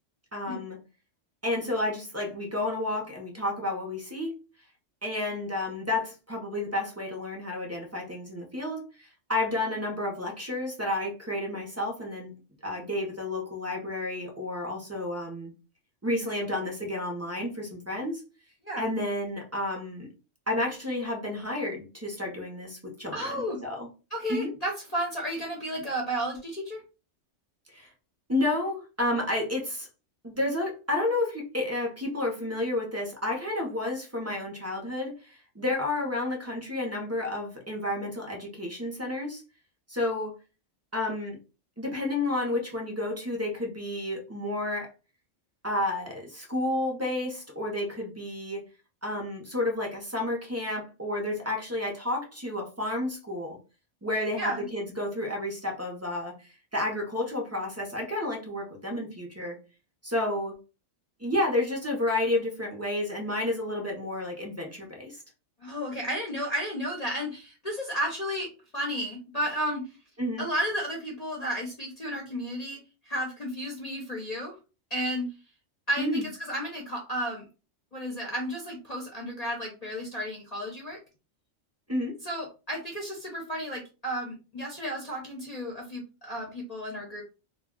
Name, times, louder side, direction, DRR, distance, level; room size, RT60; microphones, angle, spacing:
voice 1, 0.3-0.8 1.4-4.3 5.0-12.3 12.6-15.5 16.0-18.2 18.8-20.1 20.5-23.9 24.3-24.5 27.7-27.9 28.3-29.9 30.2-39.4 39.9-40.3 40.9-41.4 41.8-44.9 45.6-48.6 49.0-53.6 54.0-59.6 60.0-60.6 61.2-65.2 70.2-70.5 76.0-76.2 81.9-82.2, left 1 dB, 20° right, 0 dB, 0.4 m, -31 dB
voice 2, 23.1-23.6 24.1-26.8 54.4-54.7 65.6-68.5 68.7-69.9 70.4-72.8 73.1-74.5 74.9-75.3 75.9-77.4 77.9-81.0 82.2-87.2, equal, 45° left, -1 dB, 0.6 m, -33 dB
2.2 x 2.2 x 3.5 m, 0.32 s
omnidirectional pair, 1.3 m